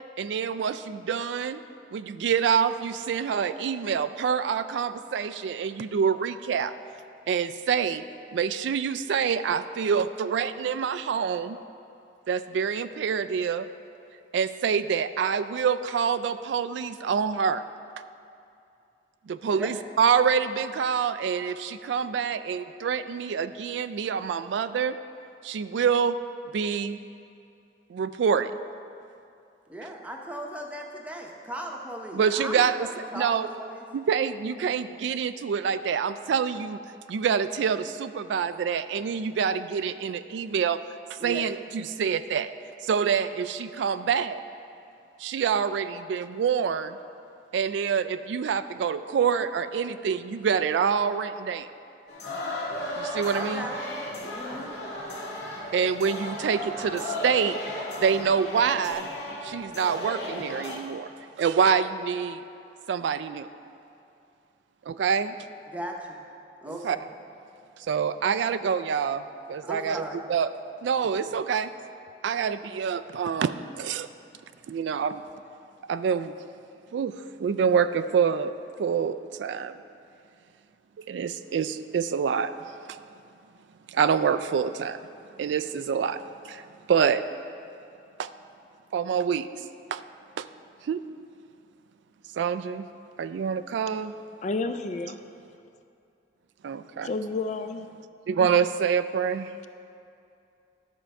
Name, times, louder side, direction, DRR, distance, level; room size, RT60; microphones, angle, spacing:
voice 1, 0.2-1.6 1.9-6.7 7.3-8.0 8.3-11.6 12.3-13.7 14.3-17.6 19.3-25.0 25.4-26.2 26.5-27.0 27.9-28.5 32.1-32.9 33.1-33.5 33.9-36.8 37.1-40.8 41.1-42.5 42.8-44.4 45.2-47.0 47.5-51.7 52.9-53.7 55.7-57.6 58.0-59.1 59.4-61.1 61.4-62.4 62.9-63.5 64.9-65.4 66.6-67.0 67.9-70.0 70.3-70.5 70.8-71.7 72.2-74.1 74.7-75.2 75.9-76.3 76.9-78.5 78.8-79.7 81.1-82.5 83.9-85.0 85.4-86.6 86.9-87.2 88.2-88.3 88.9-89.5 89.9-90.0 90.4-90.5 90.8-91.0 92.4-92.9 93.2-94.1 96.6-97.1 98.3-99.5, right 7 dB, 75° right, 12 dB, 0.3 m, -26 dB
voice 2, 29.7-33.9 41.2-41.5 53.3-54.8 65.7-66.2 66.6-67.0 69.6-70.3 71.0-71.3, right 1 dB, 10° right, 1 dB, 0.7 m, -37 dB
sound 1, 52.1-60.8, left 1 dB, 75° left, 1.6 m, -35 dB
voice 3, 94.4-95.2 97.0-97.9, left 3 dB, 40° left, 8 dB, 0.3 m, -30 dB
11.5 x 4.5 x 6.4 m, 2.6 s
head